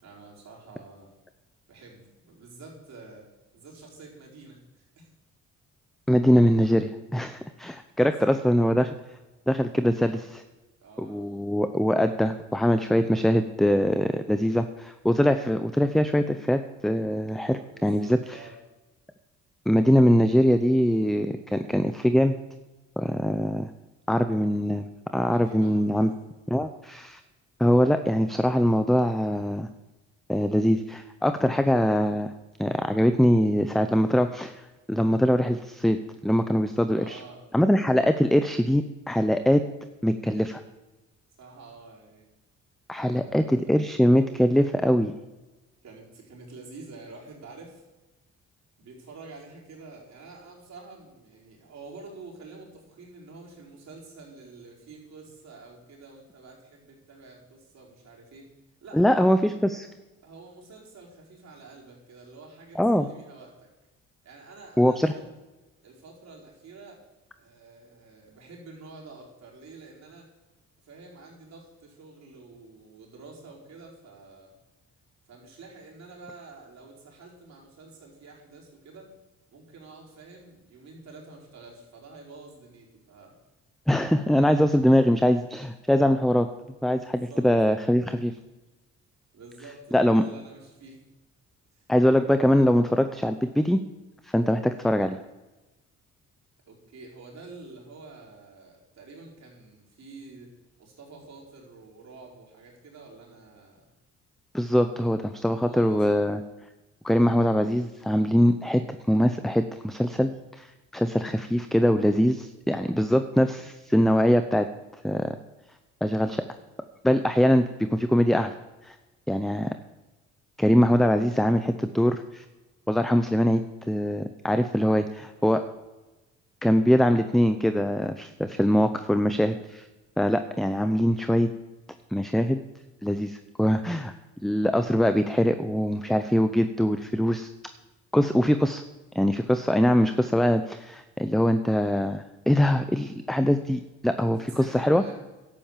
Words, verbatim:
انا بصراحة بحب بالذات بالذات شخصية مدينة. مدينة من نيجيريا. الكاركتر أصلا هو داخل دخل كده سلس اه و- وأدى وعمل شوية مشاهد آه، لذيذة، وطلع في وطلع فيها شوية إفيهات آه، حلو يعني، بالذات بالظبط اه. مدينة من نيجيريا دي كان كان إفيه جامد. آه، عربي من عربي من عم آه، هو لا يعني بصراحة الموضوع آه، آه، لذيذ. أكتر حاجة آه، عجبتني ساعة لما طلعوا لما طلعوا رحلة الصيد اللي هم كانوا بيصطادوا القرش. اه عامة حلقات القرش دي حلقات متكلفة. صراحة اه يعني حلقات القرش متكلفة قوي. كانت كانت لذيذة يعني الواحد عارف بيتفرج عليها كده يعني. انا أنا بصراحة يعني هو برضو خلينا متفقين ان هو مش المسلسل اللي فيه قصة او كده وانت بقى تحب تتابع القصة ومش عارف ايه. لا لا هو هو مفيش قصة. هو مسلسل خفيف على قلبك كده اللي هو حاجة تسلي اه بيها وقتك. يعني انا هو انا بصراحة الفت... الفترة الأخيرة أه بحب النوع ده اكتر. ليه؟ لان انا فاهم عندي ضغط شغل ودراسة وكده ف فمش لاحق ان انا بقى لو اتسحلت مع مسلسل فيه احداث وكده ممكن اقعد فاهم يومين ثلاثة ما اشتغلش، فده هيبوظ دنيتي ف انا عايز اوصل دماغي، مش عايز مش عايز اعمل حوارات، عايز حاجة بالظبط كده خفيف خفيف. بالظبط لا ده لو بقى اللي انا مش فيه. عايز اقول لك بقى كمان، لو متفرجتش على البيت بيتي فانت محتاج تتفرج عليه. اوكي، هو ده اللي هو تقريبا كان فيه مصطفى خاطر ورعب وحاجات كده ولا انا؟ بالظبط هو ده مصطفى خاطر و... خلاص. وكريم محمود عبد العزيز عاملين حتة ممثل حتة مسلسل مسلسل خفيف كده ولذيذ يعني، بالظبط نفس النوعية بتاعت آه، أشغال شقة، بل أحيانا بيكون في كوميديا أعلى يعني. كريم محمود عبد العزيز عامل حتة دور، والله يرحمه سليمان عيد. آه، عارف اللي هو إيه؟ هو كان بيدعم الاتنين كده في في المواقف والمشاهد. فلا يعني عاملين شوية مشاهد لذيذة. القصر بقى بيتحرق ومش عارف ايه وجد والفلوس، قصة وفي قصة يعني، في قصة أي نعم، مش قصة بقى اللي هو أنت إيه ده إيه الأحداث دي، لا هو في قصة تسحل حلوة.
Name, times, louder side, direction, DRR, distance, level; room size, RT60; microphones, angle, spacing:
voice 1, 0.0-1.1 1.7-3.3 3.5-5.1 8.0-8.4 10.8-11.4 17.7-18.6 21.5-21.6 24.9-26.1 37.0-37.4 41.4-42.2 43.0-43.7 45.8-47.8 48.8-58.5 58.8-59.3 60.2-63.7 64.2-65.2 65.8-67.0 67.4-70.3 70.8-74.6 75.3-79.1 79.5-83.3 87.0-87.5 89.3-91.0 91.7-91.8 96.7-100.5 100.8-103.8 105.5-106.2 125.2-125.7 128.4-128.7 144.2-145.2, right 3 dB, 60° right, -3 dB, 4.9 m, -48 dB
voice 2, 6.1-8.9 9.5-10.4 11.0-18.4 19.7-22.3 23.0-23.7 24.1-24.9 25.1-26.1 26.5-27.2 27.6-29.7 30.3-32.3 32.6-34.6 34.9-36.0 36.2-37.2 37.5-39.6 40.0-40.6 42.9-45.1 58.9-59.9 62.8-63.1 64.8-65.1 83.9-86.5 86.8-88.3 89.9-90.2 91.9-93.8 94.2-95.2 104.5-106.4 107.0-108.8 109.1-110.7 110.9-114.7 115.0-115.4 116.0-116.4 117.0-118.5 118.8-119.0 119.3-119.8 120.6-122.4 122.9-125.6 126.6-129.9 130.2-131.5 132.1-132.6 133.0-134.1 134.4-137.5 138.1-138.8 139.1-145.0, equal, ahead, 9 dB, 0.6 m, -22 dB
11.5 x 8.7 x 7.4 m, 1.1 s
cardioid pair, 90°, 30 cm